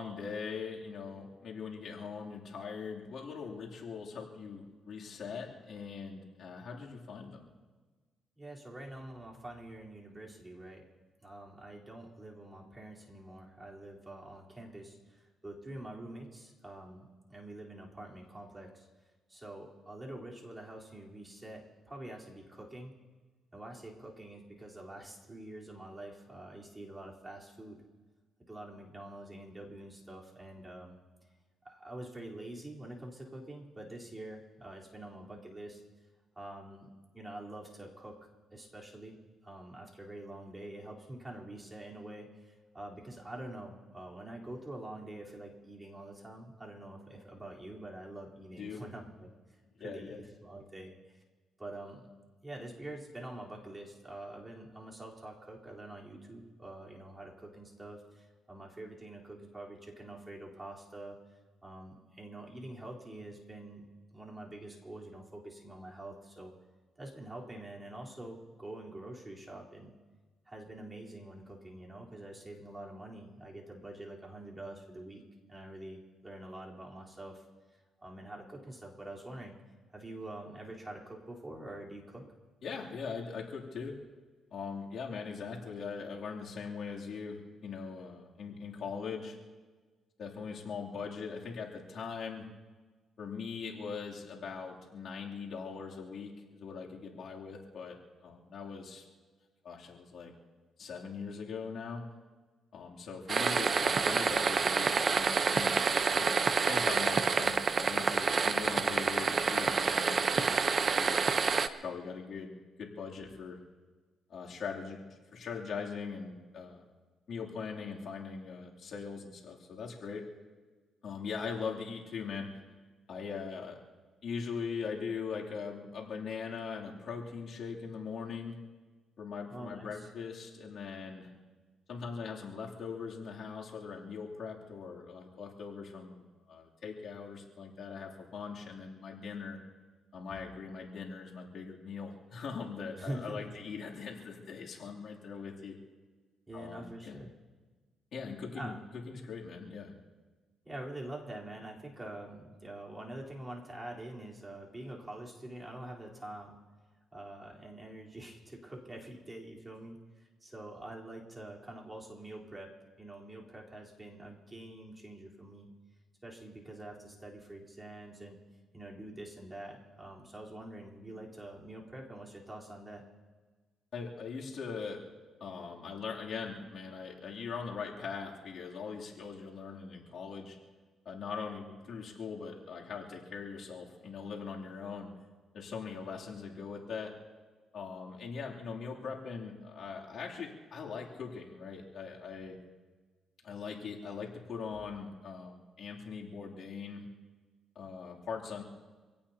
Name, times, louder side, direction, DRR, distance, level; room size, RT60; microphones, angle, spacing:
voice 1, 0.0-7.5 48.6-48.8 49.8-50.2 82.6-84.0 84.5-89.4 90.2-92.5 93.2-97.9 98.2-99.0 99.6-100.3 100.8-102.0 102.7-111.2 111.8-113.6 114.3-115.0 115.3-116.8 117.3-120.3 121.0-122.6 123.1-123.8 124.2-128.6 129.2-131.3 131.9-139.6 140.1-145.8 146.5-147.2 148.1-148.8 149.1-149.9 173.9-175.0 175.4-180.6 181.0-185.1 185.5-187.1 187.7-192.6 193.4-197.0 197.7-198.6, left 5 dB, 60° left, -3 dB, 3.0 m, -41 dB
voice 2, 8.4-10.9 11.2-18.9 19.3-22.9 23.5-27.8 28.5-31.0 31.6-35.8 36.4-36.9 37.1-38.2 38.5-39.2 39.4-49.3 49.8-51.2 51.6-52.1 52.4-61.2 61.6-63.8 64.1-66.5 67.0-69.9 70.5-75.2 75.5-77.4 78.0-79.5 79.9-82.2 129.5-130.1 143.0-143.6 146.5-147.3 148.5-148.9 150.7-156.6 157.1-165.7 166.2-168.4 168.7-173.0, right 1 dB, 15° right, -3 dB, 3.9 m, -46 dB
sound 1, 103.3-111.7, right 5 dB, 45° right, 0.8 m, -28 dB
27.0 x 17.5 x 2.9 m, 1.3 s
cardioid pair, 90°, 0 cm